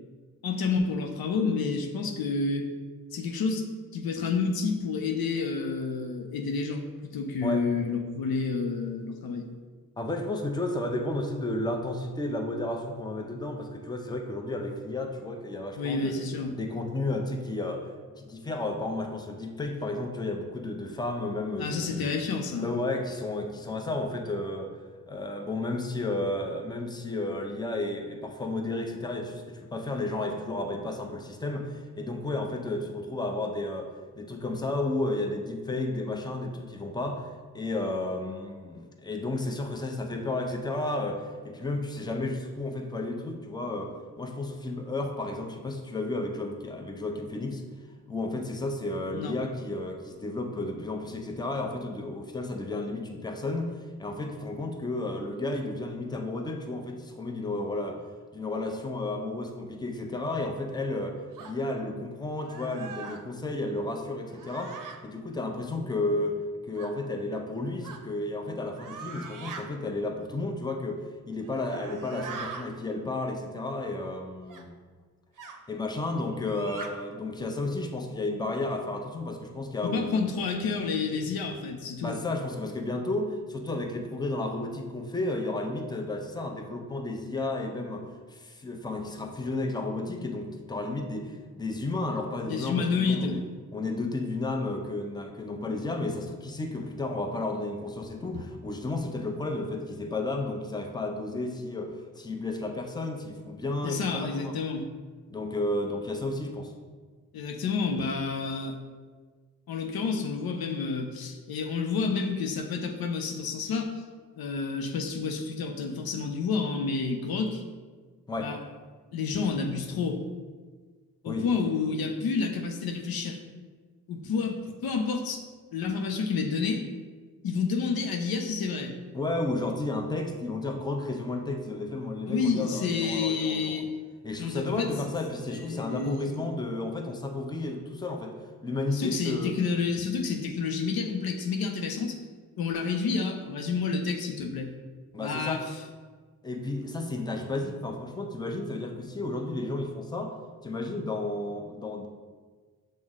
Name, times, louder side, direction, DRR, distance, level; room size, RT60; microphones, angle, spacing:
voice 1, 0.4-2.7 3.1-3.7 3.9-9.5 15.8-16.5 21.6-22.7 49.1-49.3 79.8-82.2 92.5-93.4 98.3-98.4 103.8-104.8 107.3-108.8 109.7-113.9 114.4-117.6 118.4-118.6 119.1-120.2 121.2-123.4 124.1-125.5 125.7-126.8 127.4-128.9 132.3-133.9 134.4-134.9 135.6-136.5 138.9-142.2 142.6-144.7 145.2-145.6, left 5 dB, 75° left, 3 dB, 0.6 m, -29 dB
voice 2, 10.0-16.2 16.5-22.2 22.6-24.8 25.1-47.6 48.1-53.7 54.0-58.0 58.3-66.4 66.7-74.7 75.7-80.1 82.0-93.4 93.7-104.6 105.3-106.7 118.3-118.6 121.3-121.5 129.1-133.8 134.2-139.6 145.1-145.6 146.4-150.3 150.6-152.1, left 2 dB, 10° left, 2 dB, 0.6 m, -32 dB
sound 1, 61.3-61.5 62.4-63.2 64.3-65.0 66.7-66.9 67.8-68.0 68.7-69.6 71.4-72.7 74.5-74.6 75.4-75.6 76.4-76.9, right 5 dB, 55° right, 0.6 m, -41 dB
6.3 x 2.1 x 3.6 m, 1.5 s
cardioid pair, 50°, 37 cm